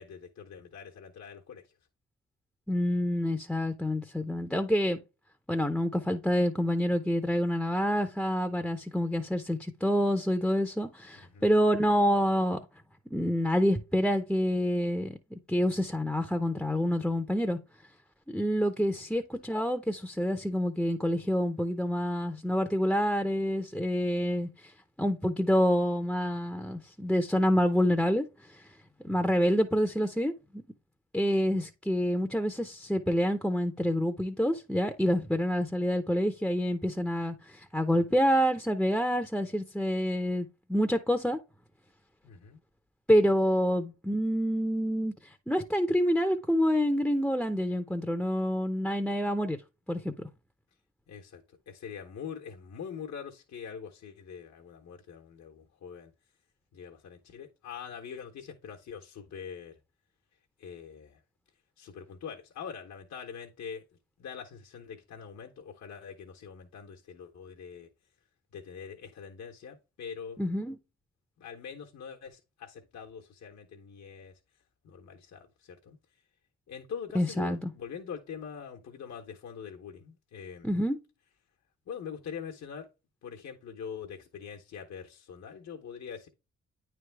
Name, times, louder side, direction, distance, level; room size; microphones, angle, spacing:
voice 1, 0.0-1.6 11.2-11.4 19.1-19.2 29.1-29.3 42.2-42.6 51.1-56.1 56.7-59.8 60.6-61.2 61.8-63.8 64.2-67.9 68.5-70.4 71.4-74.3 74.8-76.0 76.7-80.7 81.9-82.9 83.2-86.3, left 7 dB, 70° left, 1.1 m, -43 dB
voice 2, 2.7-5.0 5.5-12.6 13.1-15.2 15.5-17.6 18.3-24.7 25.0-28.7 29.0-30.6 31.1-41.4 43.1-49.6 49.9-50.3 70.4-70.8 77.1-77.7 80.6-81.0, equal, ahead, 0.7 m, -27 dB
9.0 x 3.4 x 3.4 m
supercardioid pair, 55°, 29 cm